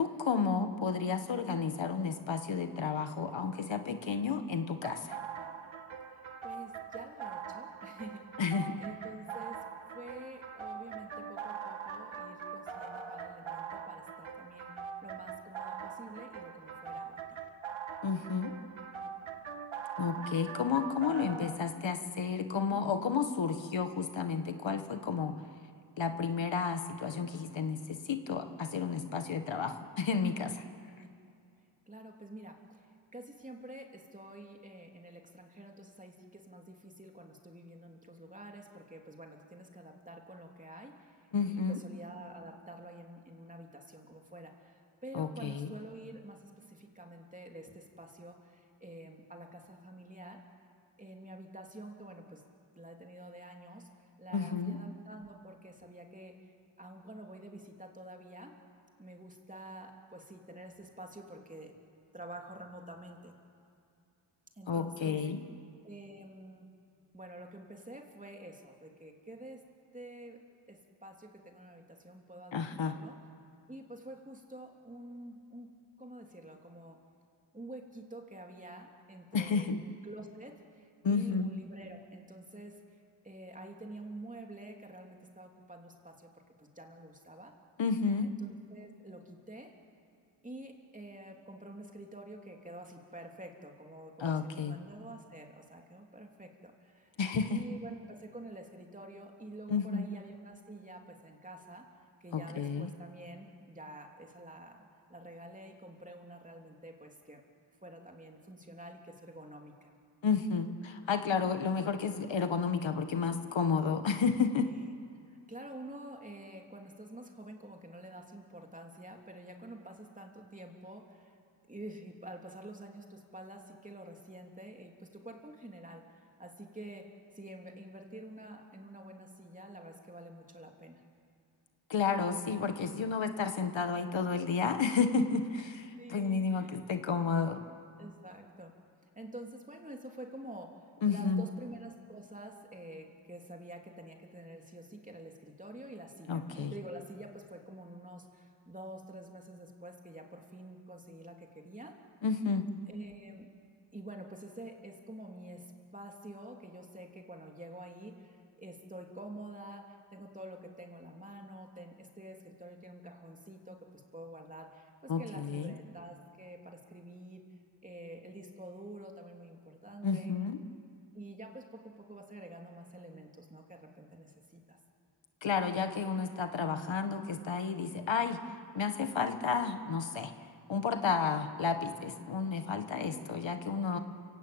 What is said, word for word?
¿Cómo podrías organizar un espacio de trabajo, aunque sea pequeño, en tu casa? Pues ya lo he hecho. Entonces fue obviamente poco a poco ir construyendo cada elemento para estar también lo más cómoda posible y lo que me fuera útil. Uh-huh. Ok, ¿cómo, cómo lo empezaste a hacer? ¿Cómo, o cómo surgió justamente? ¿Cuál fue como la primera situación que dijiste, necesito hacer un espacio de trabajo en mi casa? Claro, pues mira, casi siempre estoy eh, en el extranjero, entonces ahí sí que es más difícil cuando estoy viviendo en otros lugares, porque pues bueno, te tienes que adaptar con lo que hay y pues Uh-huh. solía adaptarlo ahí en, en una habitación como fuera. Pero Ok. cuando suelo ir más específicamente de este espacio eh, a la casa familiar, en mi habitación, que bueno, pues la he tenido de años, la fui Ujú. adaptando porque sabía que aun cuando voy de visita todavía, me gusta pues sí tener este espacio porque trabajo remotamente. Ok. Entonces, em, bueno, lo que empecé fue eso, de que, ¿qué de este espacio que tengo en la habitación puedo Ajá. adaptarlo? Y pues fue justo un, un, ¿cómo decirlo? Como un huequito que había entre mi closet y un Ujú. librero. Entonces, eh, ahí tenía un mueble que realmente estaba ocupando espacio porque pues ya no lo usaba. Ujú. Entonces lo quité y eh, compré un escritorio que quedó así perfecto, como, como se Ok. me mandó a hacer, o sea, quedó perfecto. Y bueno, empecé con el escritorio y luego por ahí Ujú. había una silla pues en casa que ya Ok. después también, ya esa la, la regalé y compré una realmente pues que fuera también funcional y que es ergonómica. Ujú. Ah, claro, lo mejor que es ergonómica porque más cómodo. Claro, uno eh, cuando estás más joven como que no le das importancia, pero ya cuando pasas tanto tiempo y, y al pasar los años tu espalda sí que lo resiente y pues tu cuerpo en general. Así que sí, in- invertir una, en una buena silla, la verdad es que vale mucho la pena. Claro, sí, porque si uno va a estar sentado ahí todo el día, pues mínimo que Sí, esté cómodo. exacto. Entonces, bueno, eso fue como las dos Ujú. primeras cosas eh, que sabía que tenía que tener sí o sí, que era el escritorio y la silla. Ok. Te digo, la silla pues fue como unos dos, tres meses después que ya por fin conseguí la que quería. Ujú. Eh, y bueno, pues ese es como mi espacio que yo sé que cuando llego ahí estoy cómoda, tengo todo lo que tengo a la mano, ten- este escritorio tiene un cajoncito que pues puedo guardar, pues que Ok. las libretas, que para escribir, eh, el disco duro también muy Ujú. importante. Y ya pues poco a poco vas agregando más elementos, ¿no? Que de repente necesitas. Claro, ya que uno está trabajando, que está ahí, dice, ay, me hace falta, no sé, un porta lápices, un, me falta esto, ya que uno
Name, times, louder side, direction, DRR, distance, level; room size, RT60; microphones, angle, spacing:
voice 1, 0.0-5.2 8.4-8.8 18.0-18.5 20.0-25.3 26.0-30.6 41.3-41.8 45.1-45.7 54.3-54.8 64.7-65.4 72.5-72.9 79.3-79.8 81.0-81.5 87.8-88.3 94.2-94.8 97.2-97.6 99.7-100.1 102.3-102.9 110.2-114.7 131.9-137.6 141.0-141.4 146.3-146.7 152.2-152.7 165.1-165.7 170.0-170.6 175.4-178.4 178.7-180.3 180.7-184.0, left 5 dB, 70° left, 8 dB, 1.5 m, -32 dB
sound 1, 4.8-21.5, right 7 dB, 80° right, 1.7 m, -43 dB
voice 2, 6.4-8.2 8.8-9.6 9.9-14.7 15.0-17.4 22.5-22.8 31.0-31.1 31.9-32.9 33.1-50.4 51.0-52.4 52.8-53.9 54.2-56.3 56.8-58.5 59.0-61.7 62.1-63.3 64.6-65.2 65.8-66.7 67.1-69.6 69.9-70.4 70.7-73.2 73.7-75.7 76.0-77.0 77.5-82.8 83.2-86.3 86.6-87.5 88.2-89.7 90.4-97.1 97.5-101.8 102.2-104.8 105.1-107.4 107.8-109.9 114.5-114.9 115.3-121.3 121.7-126.0 126.4-127.1 127.3-131.0 136.0-136.8 138.0-138.7 139.0-151.9 152.9-153.5 153.9-167.4 167.8-170.3 171.1-174.8 182.0-182.3 183.9-184.0, right 1 dB, 15° right, 2 dB, 3.0 m, -48 dB
29.5 x 16.5 x 8.8 m, 2.5 s
wide cardioid pair, 100°, 47 cm